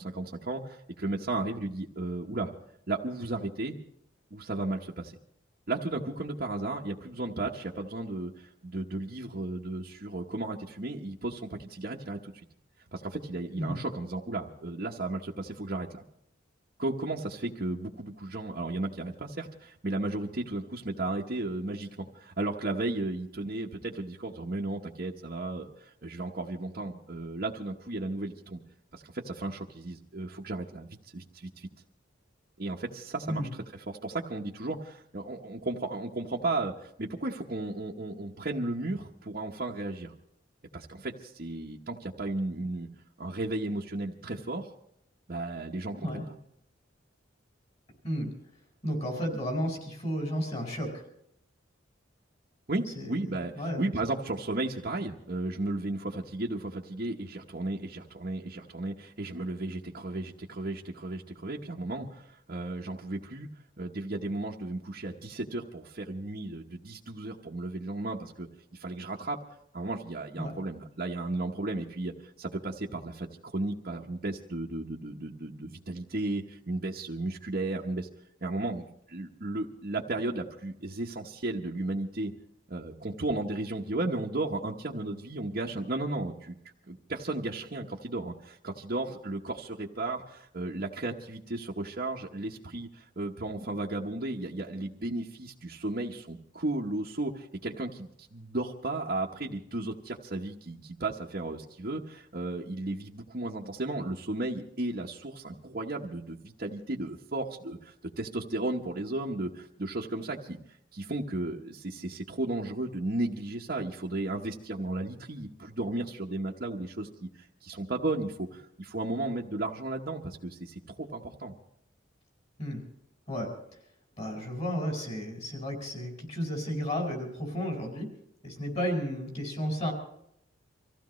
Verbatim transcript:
cinquante-cinq ans et que le médecin arrive et lui dit euh, « Oula, là où vous arrêtez, où ça va mal se passer ». Là, tout d'un coup, comme de par hasard, il n'y a plus besoin de patch, il n'y a pas besoin de, de, de livres de, sur comment arrêter de fumer, il pose son paquet de cigarettes, il arrête tout de suite. Parce qu'en fait, il a, il a un choc en disant « Oula, euh, là ça va mal se passer, il faut que j'arrête là ». Comment ça se fait que beaucoup, beaucoup de gens, alors il y en a qui n'arrêtent pas certes, mais la majorité tout d'un coup se mettent à arrêter euh, magiquement, alors que la veille, euh, ils tenaient peut-être le discours de dire « mais non, t'inquiète, ça va, euh, je vais encore vivre longtemps euh, ». Là, tout d'un coup, il y a la nouvelle qui tombe, parce qu'en fait, ça fait un choc, ils disent euh, « faut que j'arrête là, vite, vite, vite, vite ». Et en fait, ça, ça marche très très fort. C'est pour ça qu'on dit toujours, on ne comprend, on comprend pas, mais pourquoi il faut qu'on on, on prenne le mur pour enfin réagir? Et parce qu'en fait, c'est tant qu'il n'y a pas une, une, un réveil émotionnel très fort, bah, les gens ne comprennent pas. Mmh. Donc en fait, vraiment, ce qu'il faut aux gens, c'est un choc. Oui, oui, bah, ouais, oui, par exemple, sur le sommeil, c'est pareil. Euh, je me levais une fois fatigué, deux fois fatigué, et j'y retournais, et j'y retournais, et j'y retournais, et je me levais, j'étais crevé, j'étais crevé, j'étais crevé, j'étais crevé, et puis à un moment, euh, j'en pouvais plus. Euh, il y a des moments, je devais me coucher à dix-sept heures pour faire une nuit de, de dix douze heures pour me lever le lendemain, parce qu'il fallait que je rattrape. À un moment, je dis, il y a, il y a ouais. un problème. Là, il y a un énorme problème, et puis ça peut passer par de la fatigue chronique, par une baisse de, de, de, de, de, de vitalité, une baisse musculaire, une baisse... Et à un moment, le, la période la plus essentielle de l'humanité, Euh, qu'on tourne en dérision, on dit ouais mais on dort un tiers de notre vie, on gâche un... non non non, tu, tu, personne gâche rien quand il dort, hein. Quand il dort, le corps se répare, euh, la créativité se recharge, l'esprit euh, peut enfin vagabonder, il y a, il y a, les bénéfices du sommeil sont colossaux, et quelqu'un qui ne dort pas a après les deux autres tiers de sa vie qui, qui passe à faire euh, ce qu'il veut, euh, il les vit beaucoup moins intensément. Le sommeil est la source incroyable de, de vitalité, de force, de, de testostérone pour les hommes, de, de choses comme ça qui, qui font que c'est trop dangereux de négliger ça. Il faudrait investir dans la literie, plus dormir sur des matelas ou des choses qui qui sont pas bonnes. Il faut il faut un moment mettre de l'argent là-dedans parce que c'est trop important. Mmh. Ouais, bah, je vois, ouais, c'est c'est vrai que c'est quelque chose d'assez grave et de profond aujourd'hui, et ce n'est pas une question simple.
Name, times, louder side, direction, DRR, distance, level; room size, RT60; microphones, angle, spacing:
voice 1, 0.0-2.5 2.9-3.8 4.3-5.1 5.7-12.3 12.9-16.0 16.8-28.6 28.9-30.9 31.1-31.7 32.6-33.5 33.9-40.1 40.7-42.9 43.2-44.7 45.3-46.2 52.7-63.5 63.8-69.4 69.7-78.1 78.4-82.3 82.7-86.5 86.9-110.6 110.9-121.5, right 2 dB, 50° right, -2 dB, 1.0 m, -34 dB
voice 2, 48.8-51.0 52.9-53.8 70.4-70.6 122.6-122.8 123.3-123.5 124.2-128.1 128.4-129.9, equal, 35° left, 2 dB, 4.6 m, -33 dB
25.5 x 15.5 x 3.2 m, 0.72 s
head